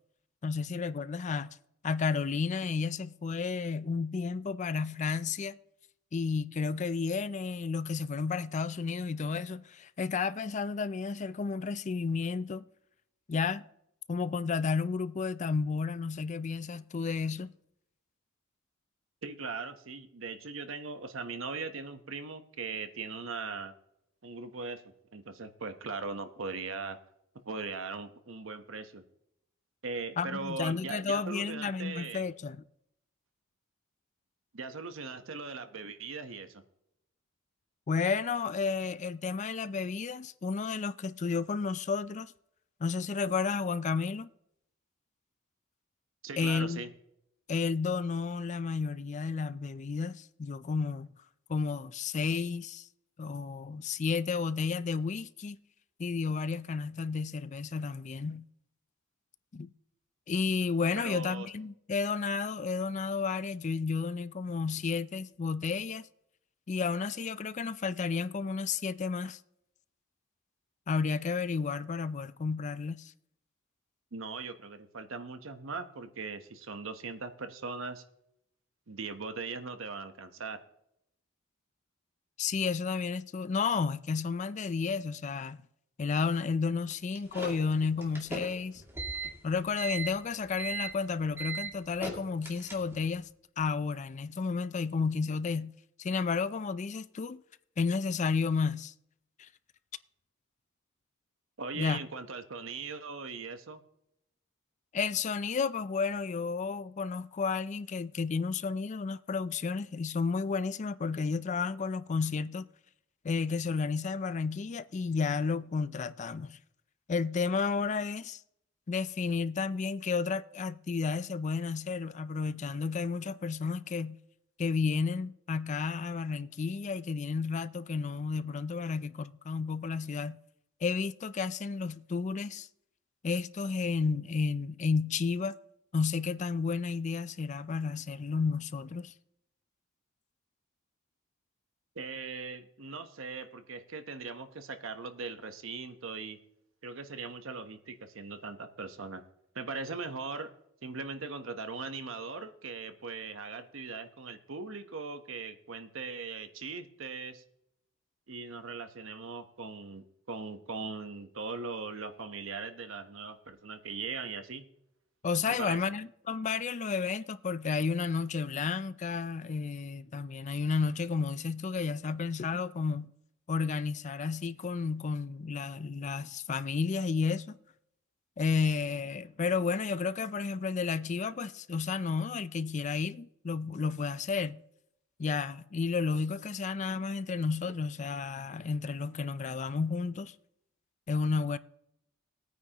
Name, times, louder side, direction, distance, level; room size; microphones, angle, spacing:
voice 1, 0.4-1.6 1.8-5.6 6.1-12.6 13.3-13.6 14.1-17.5 30.2-32.6 37.9-42.3 42.8-44.3 46.4-46.8 47.5-51.1 51.5-52.9 53.2-55.6 56.0-58.4 59.5-59.7 60.3-66.1 66.7-69.4 70.9-73.1 82.4-85.6 86.0-88.8 89.4-93.3 93.6-95.7 96.0-97.4 97.8-98.9 99.4-99.5 101.7-102.0 104.9-112.7 113.2-116.6 117.1-118.4 118.9-124.2 124.6-130.4 130.8-132.7 133.2-135.5 135.9-139.1 165.2-173.1 173.5-177.6 178.4-184.6 185.2-190.3 191.1-191.6, left 5 dB, 35° left, 0.4 m, -32 dB
voice 2, 19.2-23.7 24.2-27.0 27.4-29.0 29.8-32.3 34.5-36.6 46.2-46.9 61.0-61.5 74.1-78.0 78.9-80.6 101.6-103.8 141.9-146.4 146.8-149.2 149.5-150.5 150.8-157.4 158.3-164.6 165.6-165.8, right 4 dB, 75° right, 1.0 m, -40 dB
sound 1, 86.9-93.2, right 4 dB, 10° right, 2.4 m, -39 dB
19.5 x 9.3 x 2.9 m
head